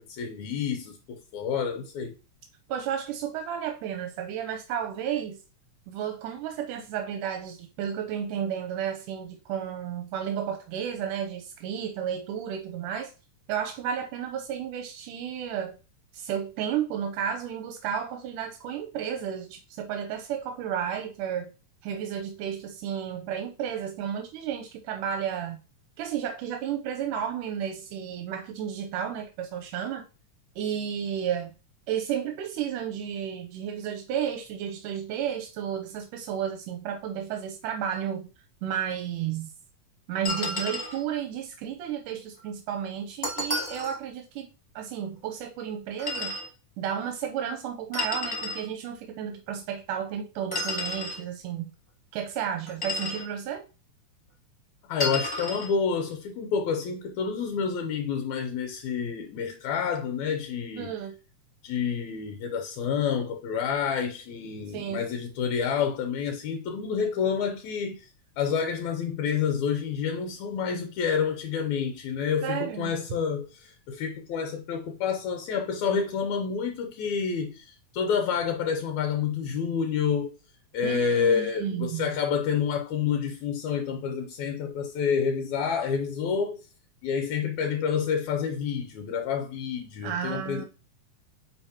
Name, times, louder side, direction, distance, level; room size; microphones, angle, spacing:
voice 1, 0.0-2.2 54.9-60.9 61.6-68.1 68.4-80.3 80.7-86.7 87.0-90.7, left 6 dB, 75° left, 1.9 m, -28 dB
voice 2, 2.7-5.4 5.9-13.1 13.5-15.8 16.1-21.5 21.8-25.6 26.0-30.1 30.6-31.5 31.9-38.3 38.6-39.5 40.1-44.5 44.8-46.4 46.8-51.7 52.1-53.6 60.8-61.2 64.7-65.1 72.4-73.0 80.8-82.2 90.0-90.7, right 9 dB, 85° right, 2.3 m, -32 dB
sound 1, 40.2-41.0 43.2-44.0 46.0-46.5 47.9-48.6 50.5-51.2 52.7-53.3 55.0-55.7, left 2 dB, 10° left, 2.2 m, -31 dB
9.3 x 4.3 x 2.9 m
omnidirectional pair, 3.7 m